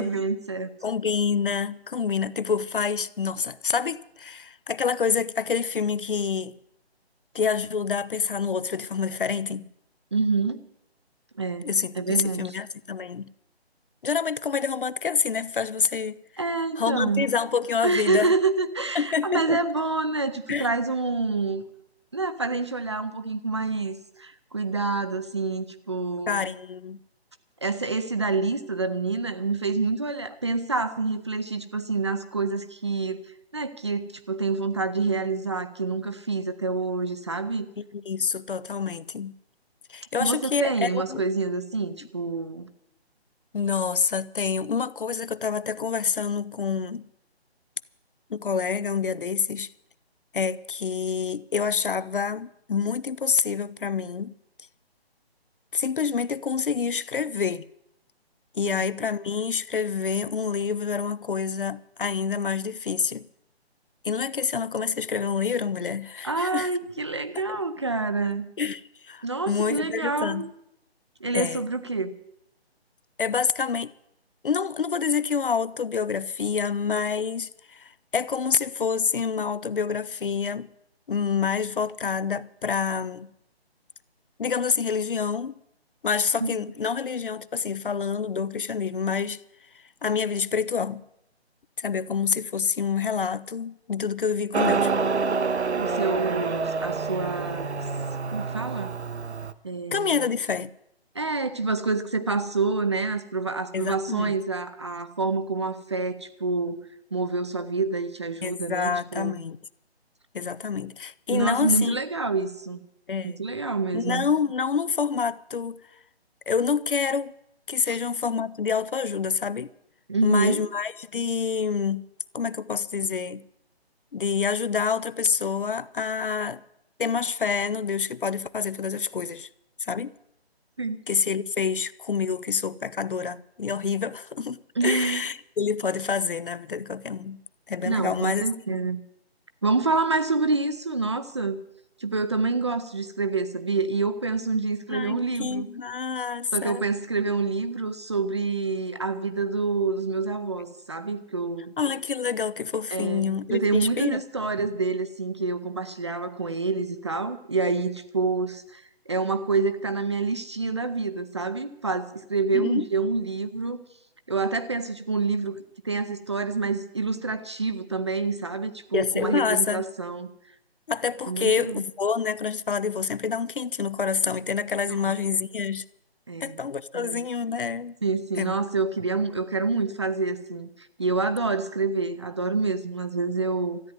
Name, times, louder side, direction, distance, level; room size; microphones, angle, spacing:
voice 1, 0.0-0.7 10.1-10.7 11.4-12.5 16.4-17.3 17.8-21.7 22.1-26.5 27.6-33.2 33.5-37.7 40.2-42.7 58.7-58.9 66.2-68.5 69.2-70.5 71.2-72.1 86.4-86.5 95.8-97.8 98.3-98.9 99.6-100.2 101.1-109.4 111.3-112.8 113.2-114.2 117.9-118.0 120.1-120.7 130.8-131.0 134.8-135.2 137.8-139.0 139.6-141.6 142.0-145.7 146.5-151.7 152.9-163.8 164.3-170.3 171.3-171.8 175.0-175.1 176.3-176.6 176.9-177.2 178.0-180.7 181.0-183.8, right 3 dB, 25° right, 0.5 m, -27 dB
voice 2, 0.8-6.6 7.3-9.7 11.6-13.3 14.0-16.5 16.8-18.3 18.9-19.6 20.5-20.7 26.3-27.0 37.8-39.4 39.9-41.2 43.5-47.0 48.3-49.7 50.3-54.3 55.7-57.6 58.6-63.3 64.0-66.7 67.5-67.6 68.6-70.5 71.3-71.6 73.2-73.9 74.4-80.7 81.1-83.3 84.4-85.5 86.0-89.4 89.7-91.0 91.8-94.9 99.9-100.7 103.7-104.3 108.4-109.6 110.3-112.0 113.1-113.4 113.9-115.8 116.5-117.3 117.7-119.7 120.2-122.0 122.3-123.4 124.1-126.6 127.0-129.5 129.8-130.1 131.1-137.4 137.7-138.5 144.9-146.8 151.8-154.2 162.5-162.9 168.9-169.8 170.9-175.8 176.4-178.0 178.4-178.5, left 6 dB, 55° left, 0.6 m, -27 dB
Motorcycle, 94.5-99.5, right 4 dB, 85° right, 1.0 m, -27 dB
13.5 x 9.4 x 9.5 m
figure-of-eight pair, 155°, 32 cm